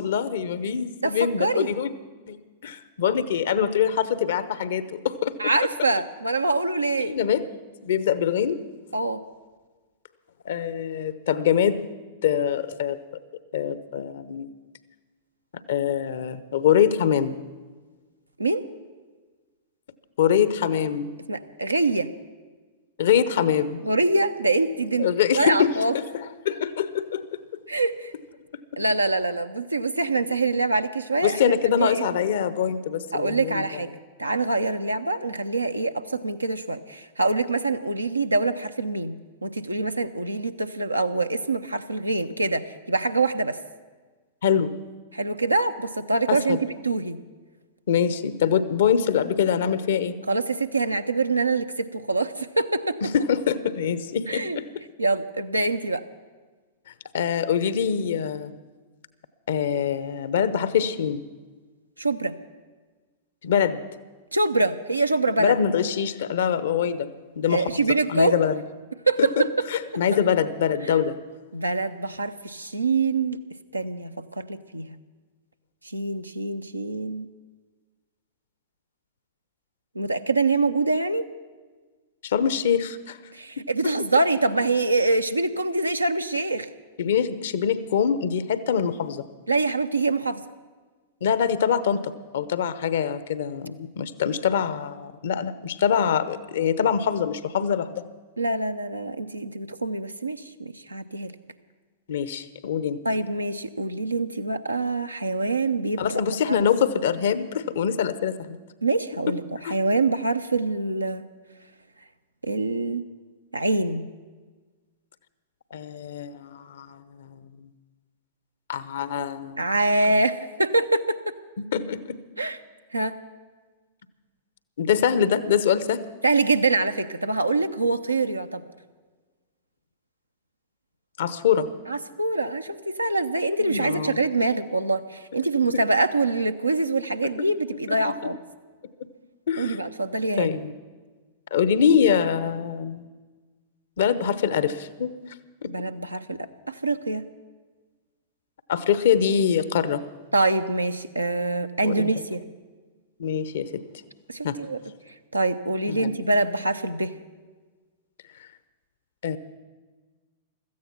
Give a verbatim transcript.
والله ما فيش طب فين ده قولي فكري. قولي بقول لك ايه قبل ما تقولي الحرف تبقى عارفه حاجاته عارفه، ما انا بقوله في ليه. نبات بيبدأ بالغين. اه آه طب جماد. آه آه آه آه غورية حمام. مين؟ غورية حمام. اسمها غية. غية حمام. غورية ده انت دي انت غي... ضايعه خالص. لا لا لا لا لا بصي بصي احنا نسهل اللعبه عليكي شويه. بصي انا كده ناقص عليا بوينت بس هقول لك على حاجه، تعالي نغير اللعبه نخليها ايه ابسط من كده شويه. هقول لك مثلا قولي لي دوله بحرف الميم، وانت تقولي مثلا قولي لي طفل او اسم بحرف الغين، كده يبقى حاجه واحده بس. حلو حلو كده. بسطتها لك عشان انت اسهل بتتوهي. ماشي. طب البوينتس اللي قبل كده هنعمل فيها ايه؟ خلاص يا ستي هنعتبر ان انا اللي كسبت وخلاص. ماشي. يلا ابدأي انت بقى. آه قولي لي آه آه بلد بحرف الشين. شبرا. بلد شبرا هي شبرا بلد بلد. ما تغشيش. لا لا هو ايه ده؟ ده آه، محافظة. شبين انا عايزة الكوم. بلد. انا عايزة بلد بلد دولة. بلد بحرف الشين، استني افكر لك فيها. شين شين شين، متأكدة ان هي موجودة يعني؟ شرم الشيخ. إيه بتهزري؟ طب ما هي شبين الكوم دي زي شرم الشيخ. شبين شبين الكوم دي حتة من المحافظة. لا يا حبيبتي هي محافظة. لا لا دي تبع طنطا او تبع حاجة كده، مش ت- مش تبع. لا لا مش تبع، هي تبع محافظة مش محافظة لوحدها. لا لا لا لا, لا. انت انت بتخمي بس. ماشي ماشي هعديها لك. ماشي قولي انت. طيب ماشي قولي لي انت بقى حيوان خلاص بيبدأ بصي احنا بحرف. نوقف الارهاب ونسأل اسئلة سهلة. ماشي هقول لك بقى. حيوان بحرف ال العين. آه... آه... ع ها ده سهل، ده ده سؤال سهل. سهل جدا على فكرة. طب هقول لك هو طير يعتبر. عصفورة. عصفورة. شفتي سهلة ازاي؟ انت اللي مش عايزة تشغلي دماغك والله. انت في المسابقات والكويزز والحاجات دي بتبقي ضايعة خالص. قولي بقى اتفضلي يا هاني. طيب قولي لي آه، بلد بحرف الألف. بلد بحرف الألف. أفريقيا. أفريقيا دي قارة. طيب ماشي. آه، قولي انت. أندونيسيا. ماشي يا ستي. شفتي ها. بقى. طيب قولي لي انت بلد بحرف الب. آه،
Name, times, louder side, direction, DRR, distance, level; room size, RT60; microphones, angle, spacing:
voice 1, 0.0-1.9 2.3-5.4 7.1-7.4 7.8-8.6 10.4-11.8 12.2-13.0 13.5-14.5 15.5-17.4 20.2-21.1 23.0-23.8 25.0-27.4 28.7-28.8 31.2-33.8 44.4-44.8 46.3-46.6 47.9-50.2 53.0-54.8 57.1-58.5 59.5-61.2 63.4-63.9 65.4-67.1 67.4-68.6 69.2-71.2 82.2-83.2 83.6-83.9 87.0-89.3 91.2-98.0 102.1-103.0 106.0-108.6 109.6-109.8 115.7-117.7 118.7-119.6 121.6-122.2 124.8-126.0 131.2-131.7 133.6-134.2 135.7-135.8 137.2-137.3 138.2-138.3 139.5-139.8 140.4-140.7 141.5-143.0 144.0-145.1 145.6-145.7 148.7-150.0 151.8-152.1 153.2-153.8 154.4-154.6 155.9-156.2 158.4-158.5 159.2-159.4, left 8 dB, 60° left, 15 dB, 0.8 m, -24 dB
voice 2, 1.0-1.7 5.4-7.1 8.9-9.2 18.4-18.6 21.3-22.1 23.8-25.1 25.3-25.9 27.7-28.1 28.8-32.1 33.1-33.9 34.2-39.1 39.4-43.6 45.1-46.6 46.8-47.2 50.3-53.0 54.3-54.6 55.0-56.0 62.0-62.3 64.3-65.6 67.5-68.4 69.1-69.5 71.5-73.4 73.7-74.9 75.8-77.3 79.9-81.2 83.3-86.7 89.5-90.4 98.4-101.3 103.0-106.6 108.8-109.4 109.7-111.2 112.4-113.0 113.5-114.0 119.6-121.3 122.4-122.6 122.9-123.2 126.2-128.6 131.9-138.4 139.6-140.5 145.7-146.4 146.7-147.3 150.3-152.4 154.3-154.8 155.3-157.1, right 3 dB, 85° right, 9 dB, 0.7 m, -25 dB
16.0 x 14.0 x 5.9 m, 1.4 s
figure-of-eight pair, 100°, 0 cm